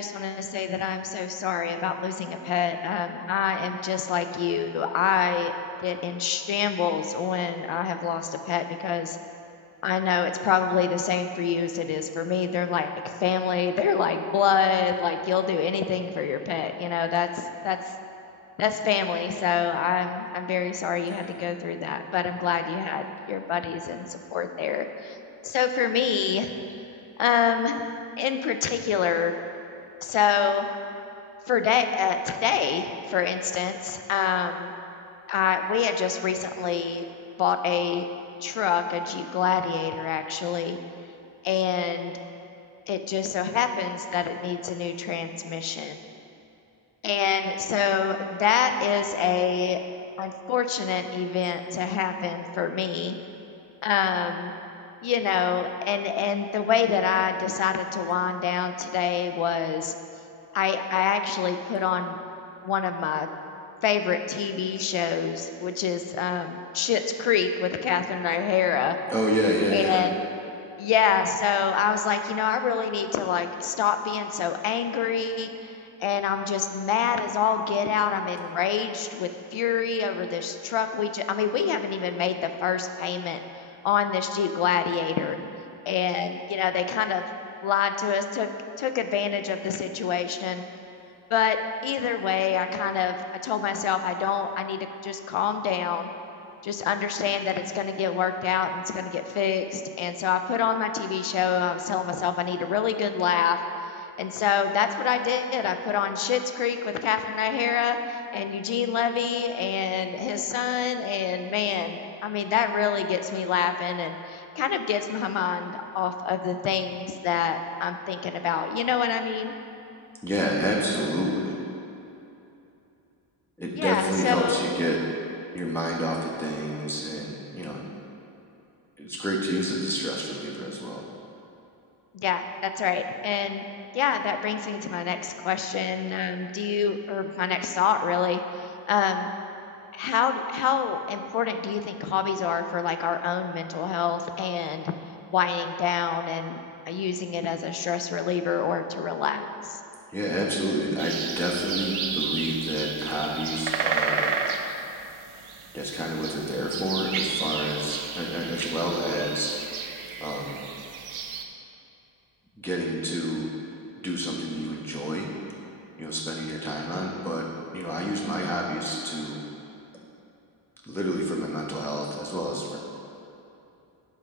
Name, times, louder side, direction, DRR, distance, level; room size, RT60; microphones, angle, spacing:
voice 1, 0.0-5.5 5.8-9.2 9.8-17.8 18.6-25.2 25.4-26.5 27.2-27.9 28.2-29.4 30.0-30.7 31.5-34.7 35.3-37.1 37.4-38.1 38.4-40.8 41.4-42.1 42.9-46.0 47.0-49.8 50.2-53.2 53.8-54.5 55.0-60.0 60.5-62.2 62.6-63.3 63.8-69.0 69.7-70.2 70.8-75.7 76.0-85.4 85.9-87.2 87.6-88.5 88.8-90.6 91.3-93.2 93.4-96.1 96.6-103.6 104.2-119.5 123.8-124.6 132.1-133.6 133.9-139.3 139.9-144.9 145.3-146.6 146.9-149.8, left 8 dB, 85° left, 9 dB, 0.7 m, -26 dB
voice 2, 21.1-21.4 69.1-70.0 120.2-121.5 123.6-125.0 125.5-127.8 129.0-131.1 150.1-154.3 155.7-159.5 160.2-160.6 162.6-163.5 164.0-165.3 166.0-167.5 167.7-169.4 170.8-172.8, equal, 5° left, -4 dB, 1.2 m, -29 dB
sound 1, 151.0-161.4, right 6 dB, 85° right, 0.8 m, -32 dB
10.5 x 5.5 x 5.1 m, 2.8 s
wide cardioid pair, 115°, 49 cm